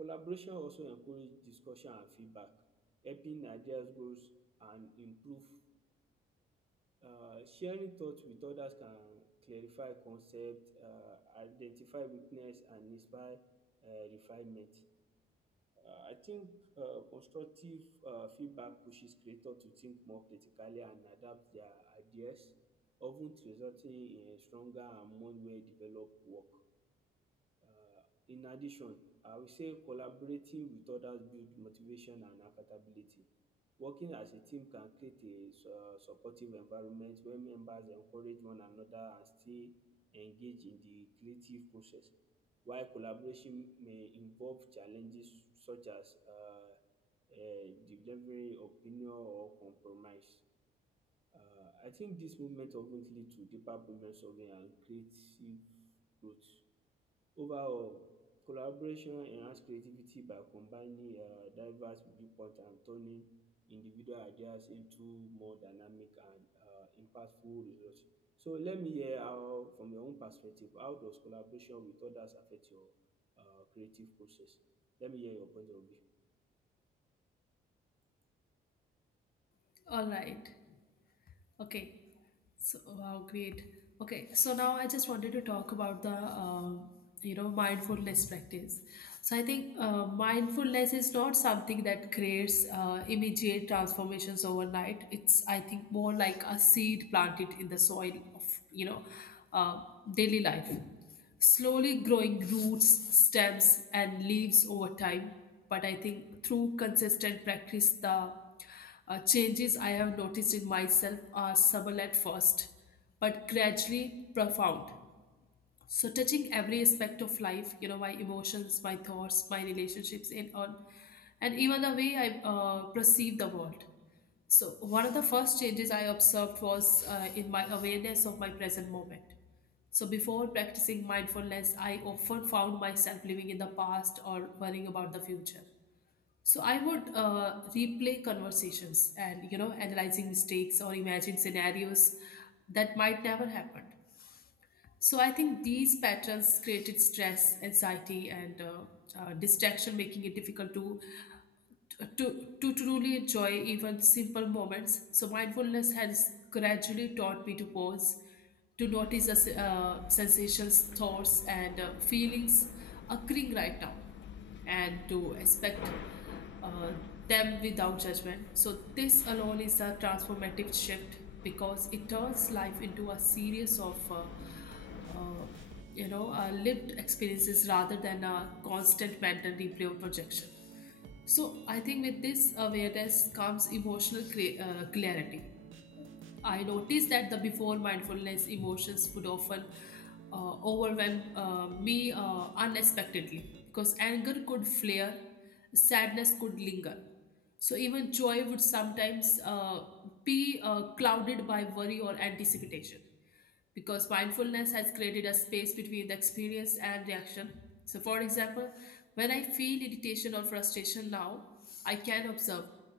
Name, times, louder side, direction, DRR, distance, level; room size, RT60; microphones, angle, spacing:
voice 1, 0.0-2.5 3.0-4.3 4.6-5.6 7.0-13.4 13.8-14.8 15.8-22.5 23.0-26.5 27.6-33.3 33.8-39.8 40.1-42.1 42.6-46.8 47.3-50.4 51.3-55.7 56.2-56.6 57.4-58.1 58.5-63.3 63.7-68.0 68.4-72.9 73.4-74.6 75.0-76.0, right 4 dB, 30° right, 12 dB, 1.6 m, -49 dB
voice 2, 79.9-80.5 81.6-81.9 82.7-83.6 84.0-86.9 87.2-100.9 101.4-105.3 105.7-108.3 108.6-112.7 113.2-114.9 115.9-123.8 124.5-129.2 129.9-135.6 136.5-143.9 144.2-144.4 145.0-151.4 152.0-156.2 156.5-158.1 158.8-164.0 164.7-167.0 167.3-175.5 175.9-180.5 180.8-180.9 181.3-185.4 186.0-186.1 186.4-193.4 193.7-195.2 195.7-197.0 197.6-203.0 203.8-207.6 207.9-211.4 211.7-212.7, left 7 dB, 50° left, 11 dB, 1.7 m, -33 dB
sound 1, 158.8-175.8, left 8 dB, 65° left, 1.4 m, -47 dB
sound 2, 174.2-193.6, right 6 dB, 80° right, 2.4 m, -52 dB
30.0 x 17.0 x 9.1 m, 1.3 s
cardioid pair, 90°, 20 cm